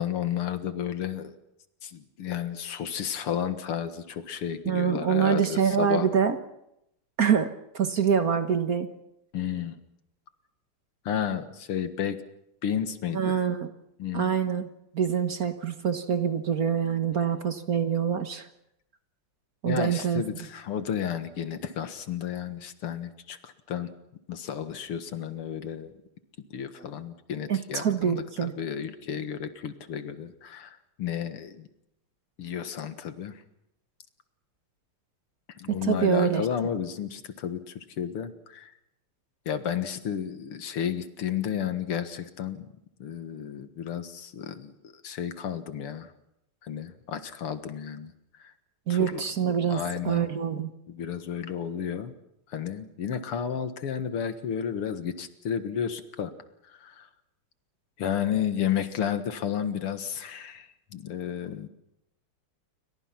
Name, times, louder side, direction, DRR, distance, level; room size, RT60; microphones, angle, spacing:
voice 1, 0.0-1.3 1.8-6.1 9.3-9.8 11.1-12.2 12.6-13.4 14.0-14.3 19.7-23.9 24.3-25.9 26.5-31.7 32.4-33.4 35.6-38.7 39.5-42.7 43.0-46.1 46.6-48.1 48.4-48.5 48.9-50.3 50.9-52.1 52.5-56.3 56.8-57.1 58.0-61.7, left 8 dB, 80° left, 10 dB, 2.5 m, -32 dB
voice 2, 4.6-6.4 7.2-8.9 13.1-13.7 14.1-14.7 14.9-18.5 19.6-20.2 27.5-28.5 35.7-36.5 48.9-50.7, right 7 dB, 45° right, 8 dB, 1.6 m, -25 dB
29.0 x 24.5 x 5.9 m, 0.80 s
omnidirectional pair, 2.4 m